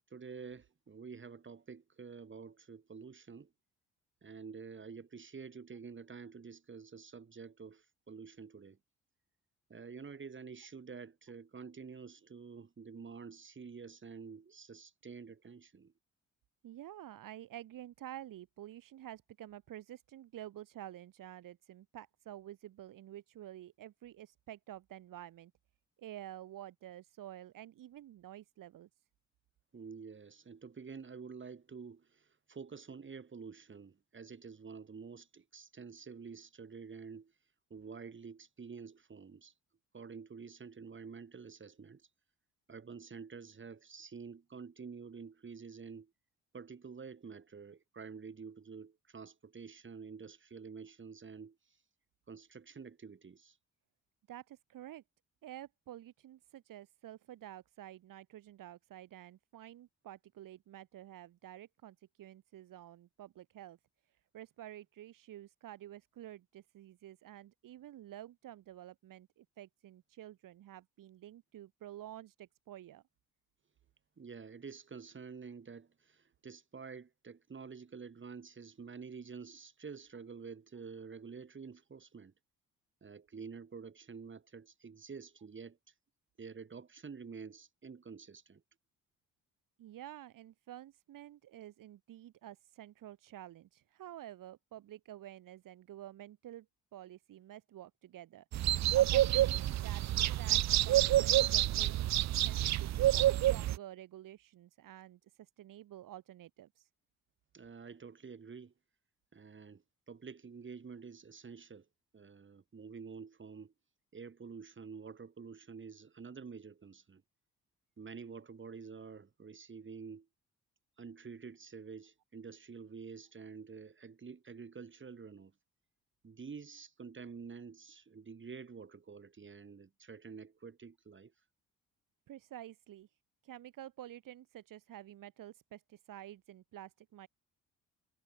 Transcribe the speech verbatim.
Today we have a topic uh, about uh, pollution, and uh, I appreciate you taking the time to discuss the subject of pollution today. Uh, you know, it is an issue that uh, continues to demand serious and sustained attention. Yeah, I agree entirely. Pollution has become a persistent global challenge, and its impacts are visible in virtually every aspect of the environment: air, water, soil, and even noise levels. Yes, and to begin, I would like to focus on air pollution as it is one of the most extensively studied and widely experienced forms. According to recent environmental assessments, urban centers have seen continued increases in particulate matter, primarily due to the transportation, industrial emissions, and construction activities. That is correct. Air pollutants such as sulfur dioxide, nitrogen dioxide, and fine particulate matter have direct consequences on public health, respiratory issues, cardiovascular diseases, and even long term development effects in children have been linked to prolonged exposure. Yeah, it is concerning that despite technological advances, many regions still struggle with uh, regulatory enforcement. Uh, cleaner production methods exist, yet their adoption remains inconsistent. Yeah, enforcement is indeed a central challenge. However, public awareness and governmental policy must work together. Awareness that understands the consequences of pollution can push for stronger regulations and sustainable alternatives. Uh, I totally agree, and public engagement is essential. Uh, moving on from air pollution, water pollution is another major concern. Many water bodies are receiving untreated sewage, industrial waste, and uh, agri- agricultural runoff. These contaminants degrade water quality and threaten aquatic life. Precisely. Chemical pollutants such as heavy metals, pesticides, and plastic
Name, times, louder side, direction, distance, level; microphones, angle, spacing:
voice 1, 0.1-3.5 4.2-8.8 9.7-15.9 29.7-37.3 37.7-39.5 39.9-42.1 42.7-46.1 46.5-51.8 52.3-53.6 74.2-82.3 83.0-85.8 86.4-88.6 107.5-108.7 109.3-111.9 112.1-113.7 114.1-117.2 118.0-120.3 121.0-125.5 126.2-131.3, right 5 dB, 35° right, 3.3 m, -49 dB
voice 2, 16.6-25.5 26.0-28.9 54.3-55.0 55.4-63.8 64.3-73.0 89.8-96.7 96.9-98.5 98.9-106.9 132.3-133.1 133.4-137.3, right 13 dB, 75° right, 3.7 m, -50 dB
sound 1, 98.5-103.8, right 13 dB, 55° right, 0.5 m, -28 dB
cardioid pair, 75°, 33 cm